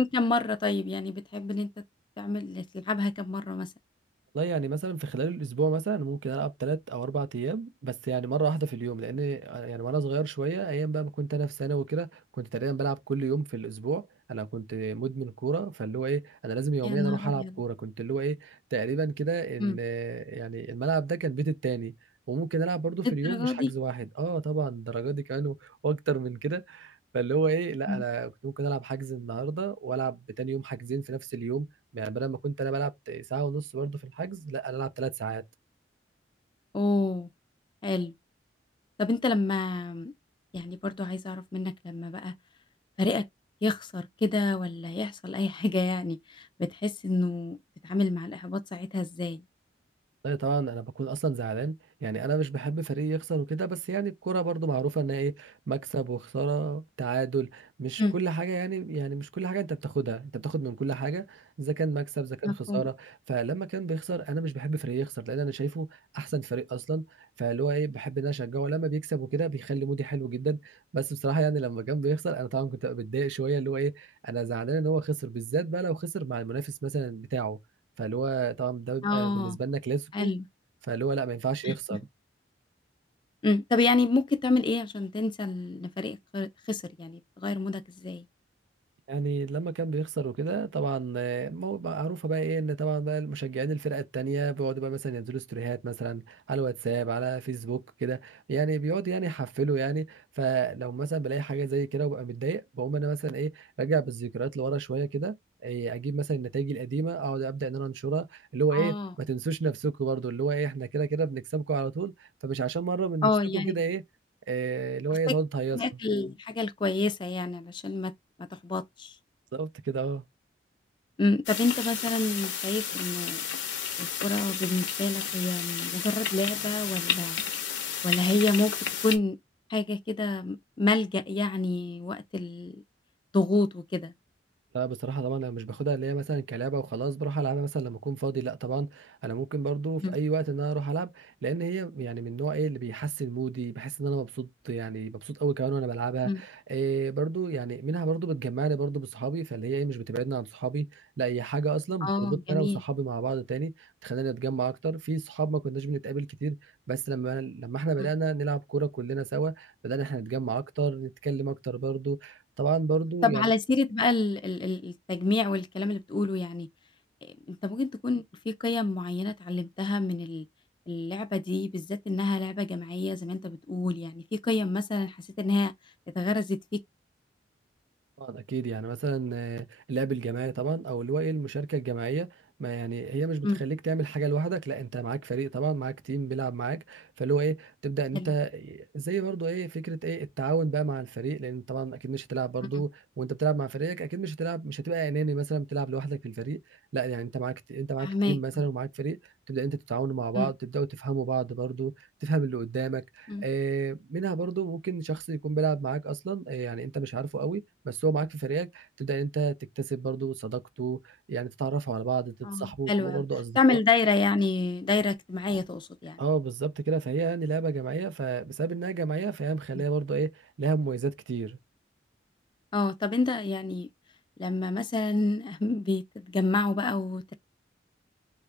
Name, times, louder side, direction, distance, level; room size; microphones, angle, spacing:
voice 1, 0.0-1.7 2.2-3.7 16.8-17.5 19.6-19.8 23.0-23.7 27.9-28.0 36.7-37.3 37.8-38.1 39.0-40.1 40.5-42.4 43.0-43.2 43.6-47.6 47.8-49.4 58.0-58.1 62.4-62.9 79.0-79.6 80.1-80.4 81.6-81.7 83.4-88.2 108.7-109.1 113.2-113.8 115.7-118.1 118.4-119.1 121.2-123.4 124.0-127.4 128.0-128.7 129.0-129.4 129.7-132.8 133.3-134.1 140.0-140.2 146.2-146.4 152.0-152.8 158.0-158.1 163.2-166.7 167.5-170.4 170.9-175.7 176.2-176.8 183.4-183.6 188.1-188.3 192.8-192.9 198.0-198.4 200.4-200.5 203.3-203.4 212.4-213.2 213.6-216.2 219.7-219.8 222.7-223.9 224.4-227.3, left 3 dB, 25° left, 0.3 m, -28 dB
voice 2, 4.3-21.9 22.3-25.6 25.8-31.7 31.9-35.4 50.2-51.7 52.0-77.6 78.0-80.3 80.9-82.1 89.1-105.4 105.6-112.1 112.4-114.0 114.5-115.8 119.5-120.2 134.7-150.9 151.2-153.7 154.0-156.6 156.9-163.5 178.2-182.3 182.6-192.9 193.2-196.6 196.9-199.2 199.5-201.9 202.2-213.8 216.2-220.3 220.6-221.6, right 5 dB, 85° right, 0.4 m, -30 dB
sound 1, 121.5-129.2, left 8 dB, 80° left, 0.8 m, -32 dB
3.3 x 2.4 x 3.2 m
head